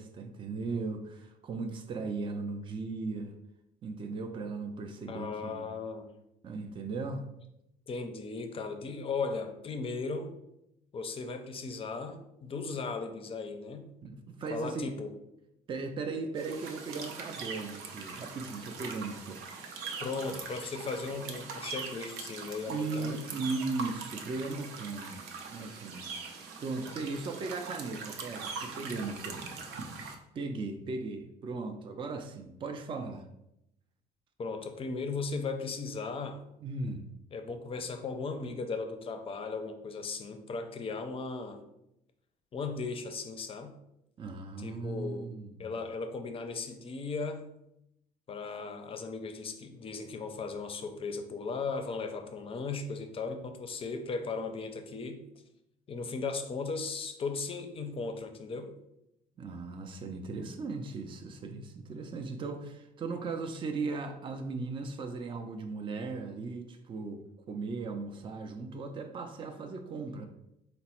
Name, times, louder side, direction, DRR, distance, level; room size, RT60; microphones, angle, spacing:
voice 1, 0.0-3.3 3.8-5.7 6.4-7.3 14.0-14.9 15.7-19.4 22.7-25.2 25.5-26.1 26.6-29.4 30.3-33.3 36.6-37.1 44.2-45.7 59.4-70.3, right 3 dB, 30° right, 5 dB, 0.4 m, -37 dB
voice 2, 5.1-6.1 7.9-10.3 10.9-13.9 14.5-15.1 20.0-23.3 26.9-27.0 34.4-36.4 37.3-41.6 42.5-43.7 44.6-45.3 45.6-47.5 48.3-55.2 55.9-58.7 62.0-62.2, left 4 dB, 35° left, 7 dB, 0.5 m, -37 dB
sound 1, 16.4-30.2, right 5 dB, 85° right, 0.6 m, -42 dB
4.0 x 2.0 x 4.3 m, 0.83 s
cardioid pair, 110°, 17 cm